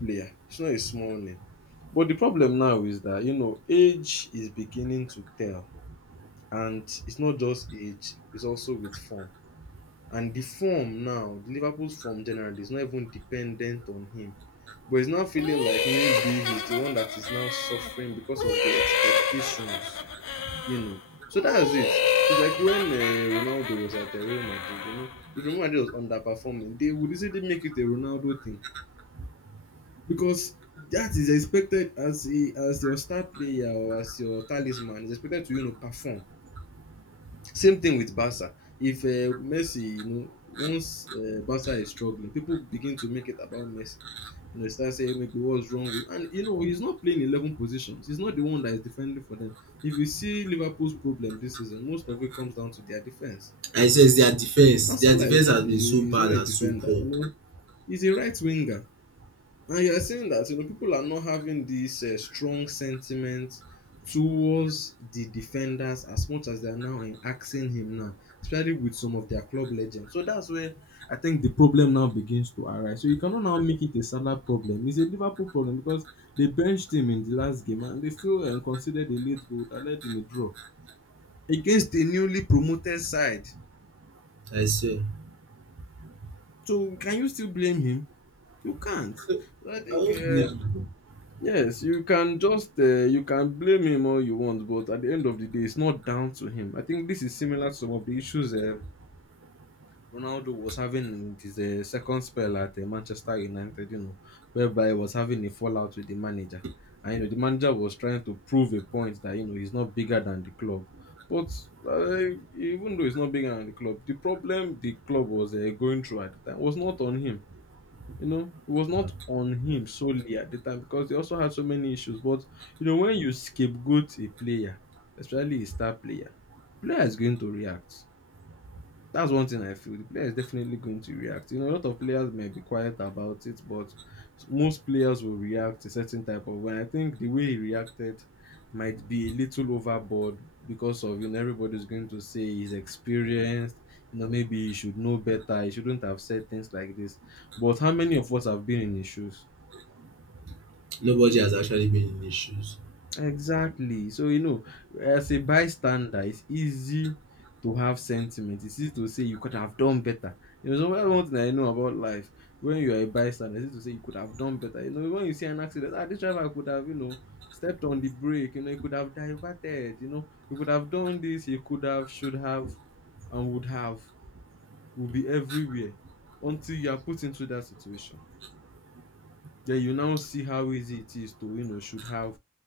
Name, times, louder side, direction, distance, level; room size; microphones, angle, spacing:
voice 1, 0.0-1.4 1.9-5.6 6.5-9.3 10.1-14.3 14.9-20.0 20.7-21.0 21.3-22.0 22.3-25.1 25.4-28.6 30.1-36.2 37.5-38.5 38.8-43.9 44.5-49.5 49.8-53.4 54.9-57.3 57.9-58.8 59.7-63.6 64.1-68.2 68.4-70.7 71.1-76.0 76.4-80.5 81.5-83.4 86.7-88.0 88.6-89.2 89.6-90.5 91.4-98.8 100.1-104.1 104.5-106.6 107.0-110.8 111.3-117.4 118.2-124.7 125.2-126.3 126.8-128.0 129.1-133.9 134.5-138.2 138.7-143.7 144.1-149.4 153.2-157.2 157.6-160.3 160.6-162.2 162.6-167.2 167.6-170.2 170.5-172.7 173.3-174.0 175.0-175.9 176.4-178.1 179.7-182.3, left 3 dB, 50° left, 0.7 m, -28 dB
sound 1, 15.4-18.0 18.4-20.9 21.3-25.1, left 7 dB, 85° left, 0.4 m, -27 dB
voice 2, 53.7-57.0 84.5-85.1 89.3-89.4 89.9-90.8 151.0-152.7 172.6-172.7, right 3 dB, 70° right, 0.8 m, -22 dB
3.8 x 2.3 x 2.8 m
head